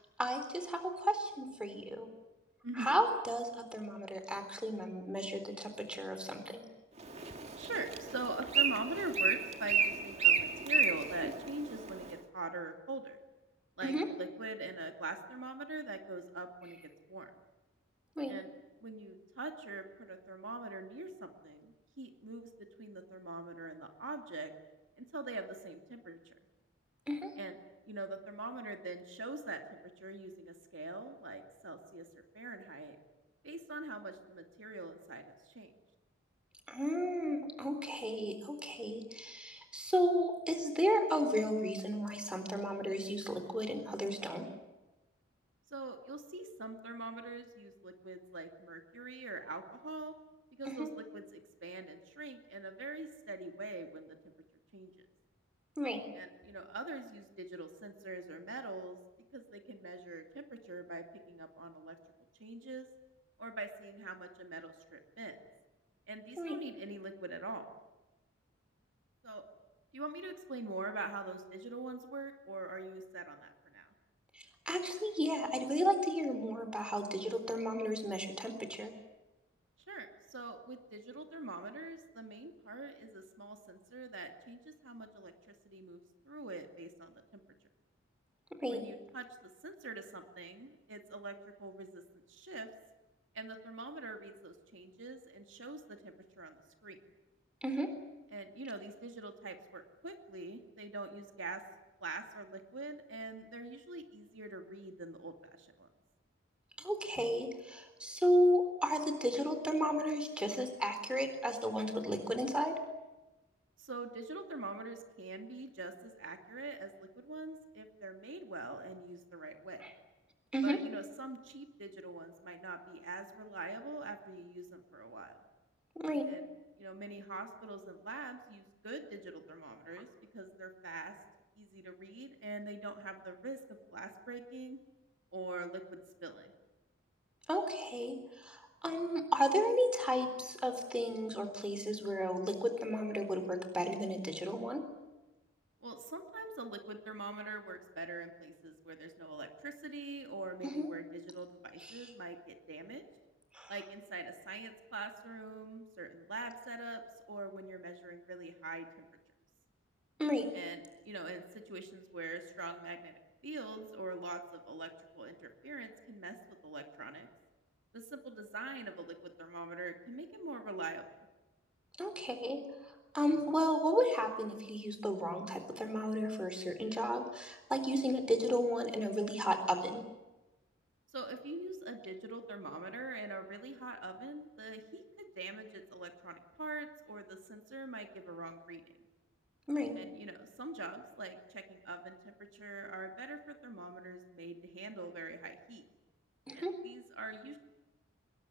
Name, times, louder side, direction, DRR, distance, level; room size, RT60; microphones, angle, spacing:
voice 1, 0.0-2.1 2.8-6.7 13.8-14.1 18.2-18.3 27.1-27.3 36.7-44.5 50.7-50.9 55.8-56.0 66.4-66.6 74.3-78.9 88.6-88.8 97.6-97.9 106.8-112.7 120.5-120.8 126.0-126.3 137.5-144.8 150.6-150.9 153.5-153.7 160.2-160.5 172.0-180.0 189.7-189.9 196.5-196.7, equal, 5° right, 7 dB, 3.8 m, -34 dB
voice 2, 2.6-2.9 7.6-13.2 13.8-17.3 18.3-18.5 18.8-24.5 25.0-26.3 27.4-27.6 27.9-33.0 33.4-35.7 45.7-50.1 50.6-54.2 54.7-54.9 56.1-59.0 59.3-62.0 62.4-62.9 63.4-65.4 66.1-67.7 69.2-69.4 69.9-73.9 79.9-87.4 88.7-92.0 92.3-92.7 93.3-97.0 98.3-101.6 102.0-105.9 113.8-119.8 120.6-125.4 126.3-126.4 126.8-130.1 130.3-131.1 131.6-134.8 135.3-136.5 145.8-153.0 153.7-157.0 157.3-159.1 160.5-163.1 163.4-166.4 166.6-167.3 167.9-171.0 181.1-188.8 190.0-195.8 196.5-197.6, right 3 dB, 75° right, 5 dB, 2.6 m, -44 dB
Bird, 7.0-12.1, right 6 dB, 35° right, 1.9 m, -32 dB
25.0 x 21.5 x 9.9 m, 1.0 s
head